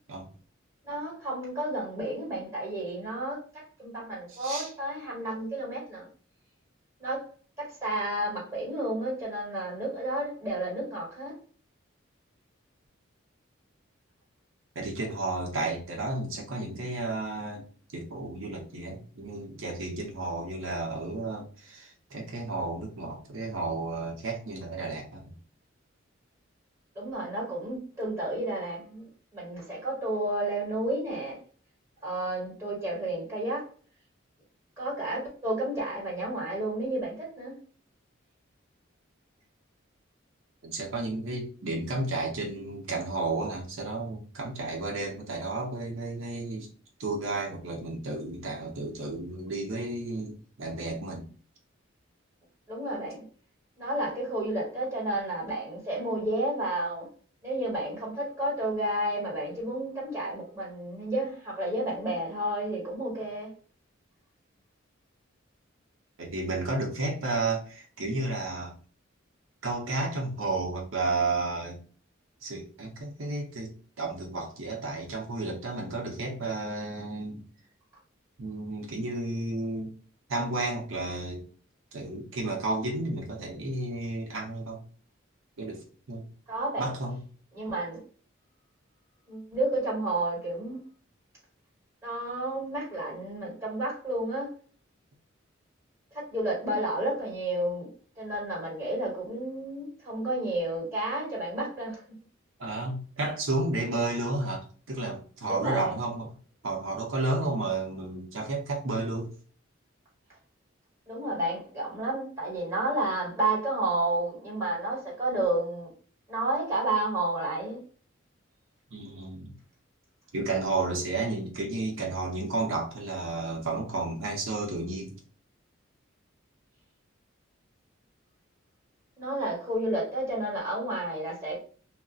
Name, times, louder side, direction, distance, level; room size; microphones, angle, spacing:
voice 1, 0.8-6.1 7.0-7.2 7.6-11.3 26.9-31.4 32.0-33.7 34.8-37.5 52.7-53.2 53.8-57.1 57.4-63.5 86.5-86.9 87.5-88.0 89.3-90.8 92.0-94.5 96.1-97.9 98.2-102.0 105.5-106.0 111.1-115.9 116.3-117.8 129.2-131.6, right 1 dB, 15° right, 1.3 m, -31 dB
voice 2, 4.3-4.7 14.8-17.6 17.9-25.3 40.6-46.7 47.0-51.2 66.2-68.7 69.6-71.8 72.4-73.7 74.0-77.4 78.4-79.9 80.3-81.5 81.9-84.8 85.6-86.2 86.8-87.2 102.6-106.3 106.6-109.3 118.9-119.5 120.3-125.2, right 2 dB, 80° right, 0.7 m, -32 dB
2.4 x 2.1 x 3.8 m
head